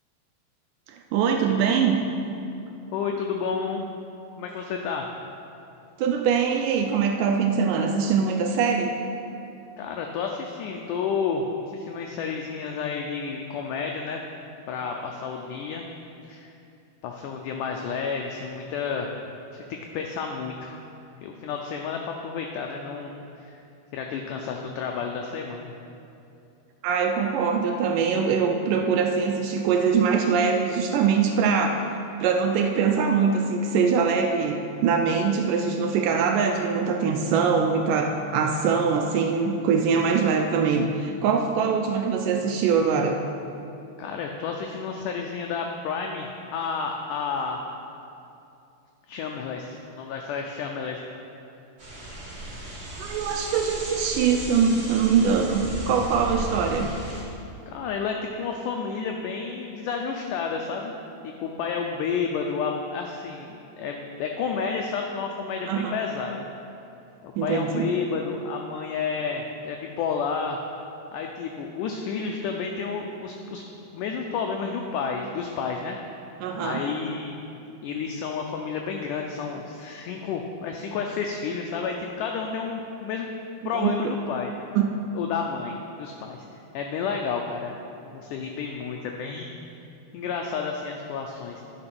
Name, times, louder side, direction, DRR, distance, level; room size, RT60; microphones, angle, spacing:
voice 1, 0.9-2.0 6.0-9.0 26.8-43.2 53.0-56.9 65.7-66.0 67.4-67.9 76.4-76.8 83.6-84.1 84.8-85.0, right 6 dB, 80° right, 3 dB, 1.9 m, -23 dB
voice 2, 2.9-3.8 4.4-5.1 9.8-11.5 11.7-14.2 14.7-15.8 16.3-16.5 17.0-19.2 19.5-20.7 21.2-23.6 23.9-25.7 44.0-47.6 49.1-51.0 57.7-60.9 61.2-66.5 67.2-70.6 71.1-73.6 73.9-76.0 76.6-77.4 77.8-83.3 83.7-84.5 85.1-86.5 86.7-87.8 88.0-89.5 90.1-91.6, left 5 dB, 80° left, 2 dB, 1.8 m, -31 dB
sound 1, 51.8-57.2, right 1 dB, 35° right, 2.2 m, -35 dB
11.5 x 5.4 x 5.9 m, 2.7 s
omnidirectional pair, 4.3 m